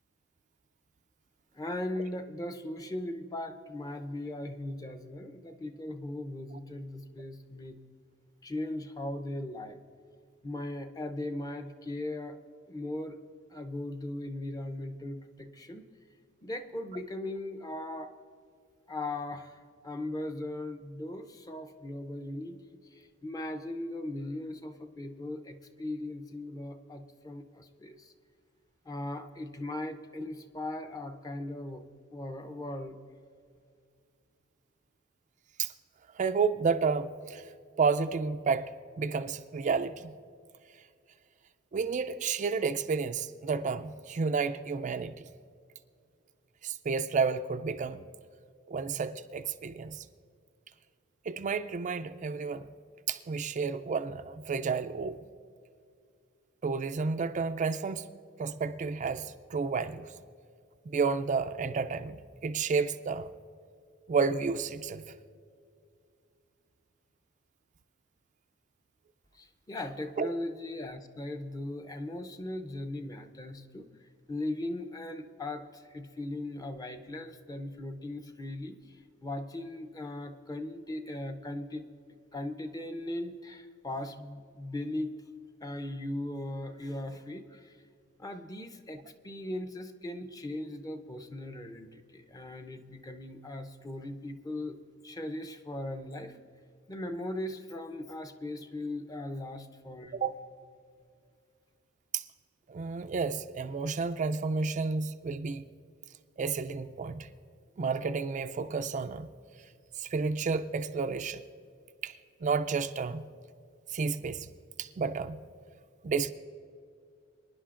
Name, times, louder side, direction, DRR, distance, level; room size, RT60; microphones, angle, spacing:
voice 1, 1.5-7.8 8.4-9.8 10.4-12.4 12.7-13.2 13.5-15.9 16.4-18.1 18.9-28.1 28.8-31.9 32.1-33.0 69.3-73.9 74.3-81.9 82.3-85.2 85.6-87.8 88.2-94.8 95.0-96.4 96.9-100.3, left 1 dB, 20° left, 7 dB, 0.6 m, -38 dB
voice 2, 36.1-37.5 37.8-40.1 41.7-45.2 46.6-48.0 48.7-50.1 51.3-52.7 53.1-55.2 56.6-58.1 58.4-60.1 60.9-63.3 64.1-65.0 70.2-70.3 100.1-100.3 102.1-102.2 102.7-105.6 106.4-107.3 107.8-109.3 110.0-111.4 112.0-112.1 112.4-113.2 113.9-114.5 114.8-115.4 116.0-116.3, right 5 dB, 35° right, 9 dB, 0.3 m, -31 dB
25.0 x 10.5 x 2.5 m, 2.3 s
head